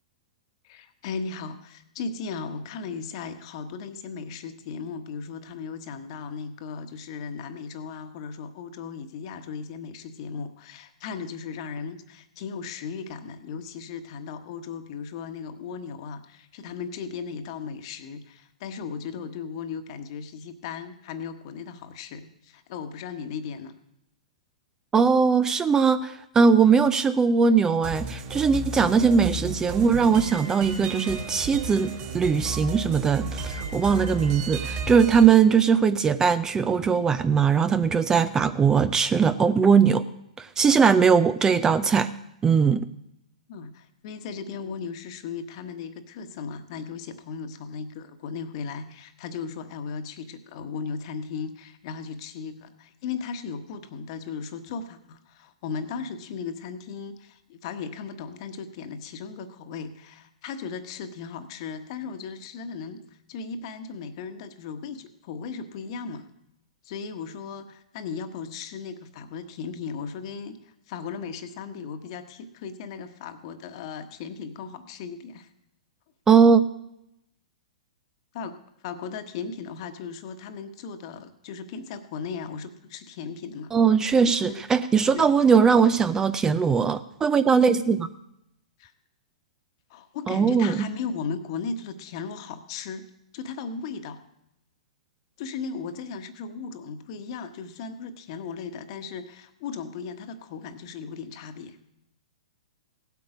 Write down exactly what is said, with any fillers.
哎，你好，最近啊，我看了一下好多的一些美食节目，比如说他们有讲到那个就是南美洲啊，或者说欧洲以及亚洲的一些美食节目，看着就是让人挺有食欲感的。尤其是谈到欧洲，比如说那个蜗牛啊，是他们这边的一道美食，但是我觉得我对蜗牛感觉是一般，还没有国内的好吃。哎，我不知道你那边呢？哦，是吗？嗯，我没有吃过蜗牛，哎，就是你讲那些美食节目，让我想到一个，就是妻子旅行什么的，我忘了个名字，就是他们就是会结伴去欧洲玩嘛，然后他们就在法国吃了欧蜗牛，新西兰没有这一道菜，嗯。嗯，因为在这边蜗牛是属于他们的一个特色嘛。那有些朋友从那个国内回来，他就说，哎，我要去这个蜗牛餐厅，然后去吃一个，因为它是有不同的，就是说做法嘛。我们当时去那个餐厅，法语也看不懂，但就点了其中一个口味，他觉得吃的挺好吃，但是我觉得吃的可能就一般，就每个人的就是味觉口味是不一样嘛。所以我说，那你要不吃那个法国的甜品？我说跟法国的美食相比，我比较推推荐那个法国的呃甜品更好吃一点。哦，法法国的甜品的话，就是说他们做的就是跟在国内啊，我是不吃甜品的嘛。哦，确实，哎，你说到蜗牛，让我想到田螺，会味道类似吗？我感觉它还哦，没有我们国内做的田螺好吃，就它的味道。就是那个我在想是不是物种不一样，就是虽然都是田螺类的，但是物种不一样，它的口感就是有点差别。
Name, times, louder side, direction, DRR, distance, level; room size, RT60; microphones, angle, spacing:
voice 1, 0.6-23.7 43.5-63.0 63.3-66.3 66.8-70.6 70.9-75.5 78.3-83.7 84.4-84.6 85.1-85.3 88.8-88.9 89.9-94.2 95.4-101.8, left 5 dB, 45° left, 9 dB, 1.2 m, -36 dB
voice 2, 24.9-40.0 40.4-42.1 42.4-42.9 76.3-76.6 83.7-88.1 90.3-90.9, right 6 dB, 15° right, 14 dB, 0.4 m, -20 dB
sound 1, 27.8-35.2, right 3 dB, 40° right, 3.4 m, -33 dB
17.0 x 8.3 x 5.0 m, 0.83 s
figure-of-eight pair, 115°, 4 cm